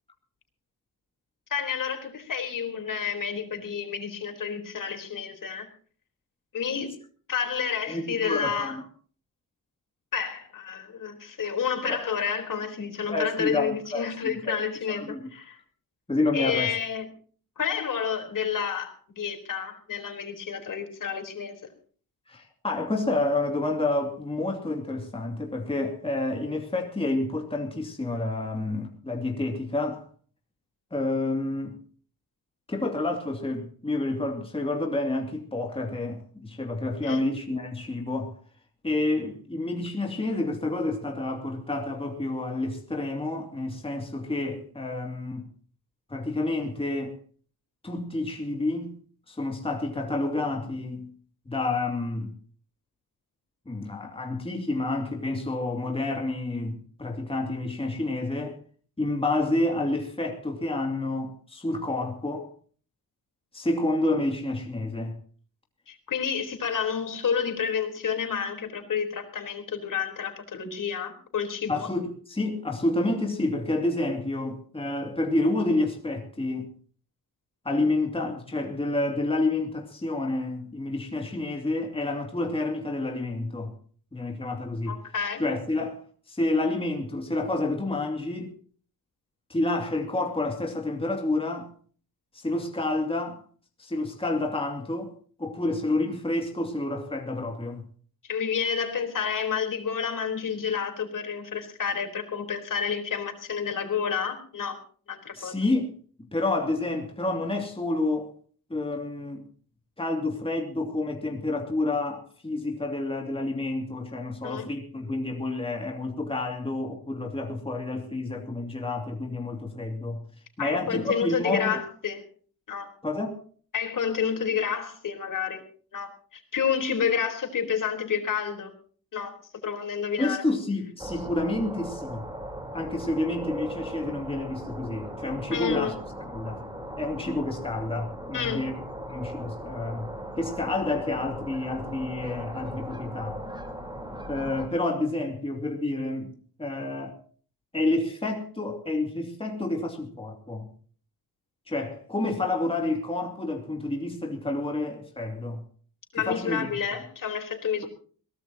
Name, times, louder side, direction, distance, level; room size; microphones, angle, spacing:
voice 1, 1.5-5.7 6.5-6.9 7.3-8.8 10.1-15.6 16.3-17.0 17.6-21.5 37.0-37.2 65.9-71.9 84.9-85.4 98.3-104.8 105.1-105.5 114.4-114.7 120.6-122.2 122.7-122.9 123.7-125.6 125.9-128.7 129.1-129.4 129.6-130.4 135.5-135.9 138.3-138.6 156.1-157.9, left 7 dB, 60° left, 4.2 m, -29 dB
voice 2, 7.9-8.8 11.8-12.0 13.0-14.6 14.9-15.2 16.1-16.8 22.3-30.0 30.9-31.8 32.7-38.3 38.8-45.5 46.1-47.2 47.8-49.0 49.3-51.1 51.5-52.3 53.7-58.6 59.0-62.5 63.5-65.2 71.7-76.7 77.6-83.7 84.1-85.0 85.4-86.0 86.3-88.5 89.5-91.7 92.3-93.4 93.8-95.1 95.4-97.8 105.3-105.9 106.3-108.3 108.7-109.4 110.0-120.2 120.6-121.8 123.0-123.4 130.2-132.3 132.7-135.9 136.3-136.6 137.0-140.1 140.4-143.4 144.3-146.3 146.6-147.2 147.7-150.7 151.7-155.6 156.1-156.7, left 2 dB, 15° left, 2.6 m, -29 dB
sound 1, 131.0-144.7, equal, 10° right, 3.9 m, -38 dB
22.0 x 18.0 x 2.9 m
wide cardioid pair, 125°, 36 cm